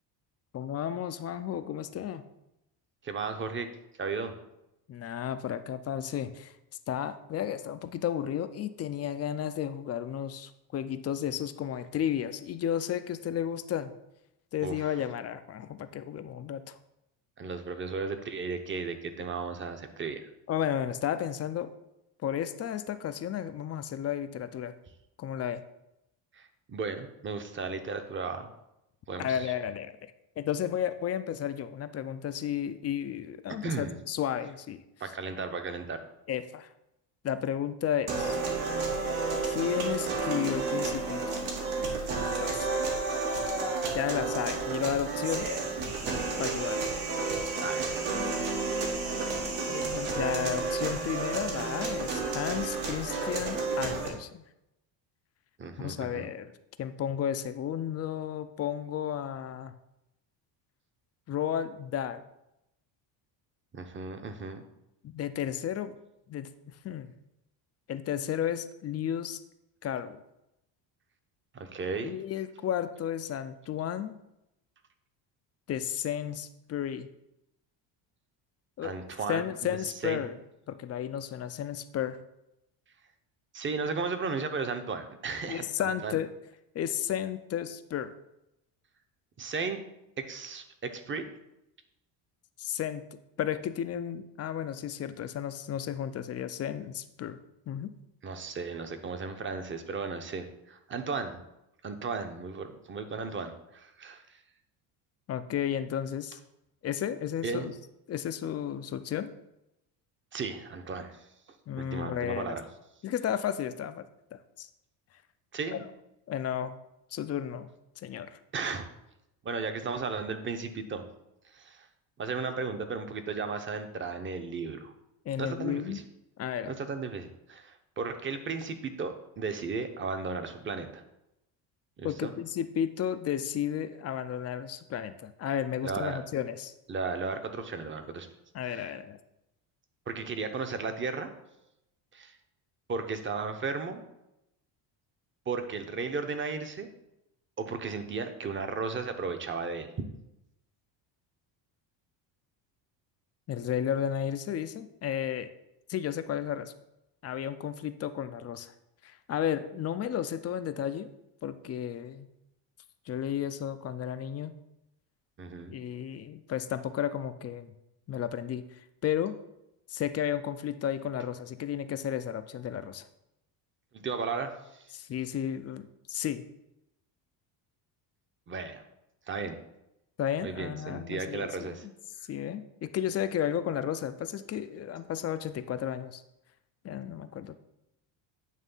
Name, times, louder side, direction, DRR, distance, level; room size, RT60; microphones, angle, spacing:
voice 1, 0.5-2.2 4.9-6.5 6.9-13.9 14.5-16.7 20.5-21.7 22.2-24.7 25.2-25.6 29.2-29.9 30.4-34.8 36.3-36.7 37.2-38.4 39.4-41.2 42.2-42.7 43.9-45.6 46.4-46.9 49.4-54.4 55.8-56.5 56.8-59.7 61.3-62.2 65.0-66.0 66.3-66.5 66.8-67.1 67.9-69.4 69.8-70.2 72.0-74.2 75.7-77.1 78.8-79.0 79.3-80.3 80.7-82.2 85.5-86.3 86.7-88.1 92.6-97.4 97.7-97.9 105.3-106.4 106.8-107.7 108.1-109.3 111.7-112.6 113.0-114.7 115.7-115.8 116.3-116.8 117.1-117.7 118.0-118.4 125.3-126.0 126.4-126.7 132.0-136.7 138.5-139.2 153.5-155.5 155.9-156.7 157.2-158.7 159.0-161.1 161.4-162.3 163.1-164.5 165.7-167.7 168.1-169.4 169.9-173.0 174.9-176.4 180.2-181.8 182.3-186.2 186.8-187.6, left 10 dB, 35° left, 11 dB, 0.4 m, -33 dB
voice 2, 3.0-3.7 4.0-4.3 14.6-14.9 17.4-20.3 26.3-28.5 29.1-29.5 33.6-34.0 35.0-36.0 47.6-48.6 55.6-56.3 63.7-64.6 71.5-72.1 78.8-80.2 83.5-86.2 89.4-89.8 90.2-91.3 98.2-101.4 101.8-104.4 107.4-107.7 110.3-111.3 111.8-112.7 115.5-115.8 118.5-118.9 119.4-121.1 121.4-121.9 122.2-124.9 125.4-126.0 126.6-131.0 132.0-132.3 135.8-136.2 136.9-138.3 138.6-138.9 140.1-141.3 142.1-142.4 142.9-144.0 145.5-146.9 147.6-150.1 165.4-165.8 173.9-174.9 178.5-178.8 179.3-179.6 180.4-181.9, right 4 dB, 25° right, 8 dB, 0.7 m, -35 dB
sound 1, 38.1-54.1, right 3 dB, 85° right, 1.9 m, -31 dB
9.3 x 3.2 x 5.4 m, 0.87 s
cardioid pair, 125°, 47 cm